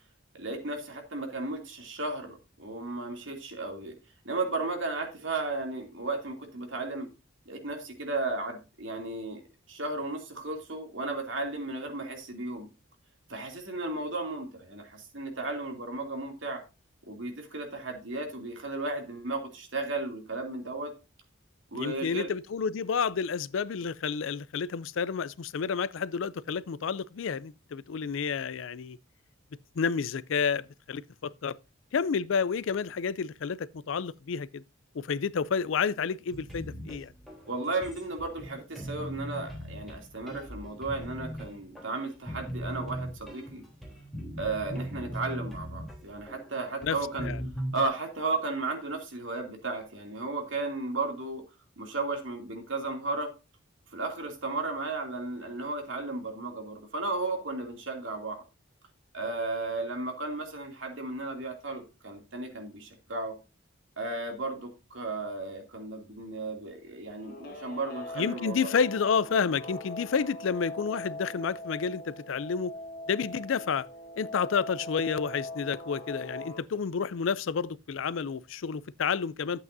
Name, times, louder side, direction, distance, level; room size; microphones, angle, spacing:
voice 1, 0.4-3.9 4.2-7.1 7.5-9.4 9.7-12.7 13.3-16.6 17.1-20.9 21.7-22.3 37.5-43.6 44.4-47.3 47.7-51.4 51.8-53.3 53.9-58.4 59.1-63.3 64.0-68.7, right 3 dB, 70° right, 2.6 m, -34 dB
voice 2, 21.7-29.0 29.8-31.6 31.9-34.6 34.9-37.1 46.8-47.4 68.2-72.7 73.1-73.9 74.2-79.6, left 6 dB, 75° left, 0.4 m, -30 dB
sound 1, 36.3-47.9, equal, ahead, 3.3 m, -39 dB
Guitar, 67.2-76.6, left 1 dB, 45° left, 1.5 m, -41 dB
12.0 x 8.2 x 2.7 m
head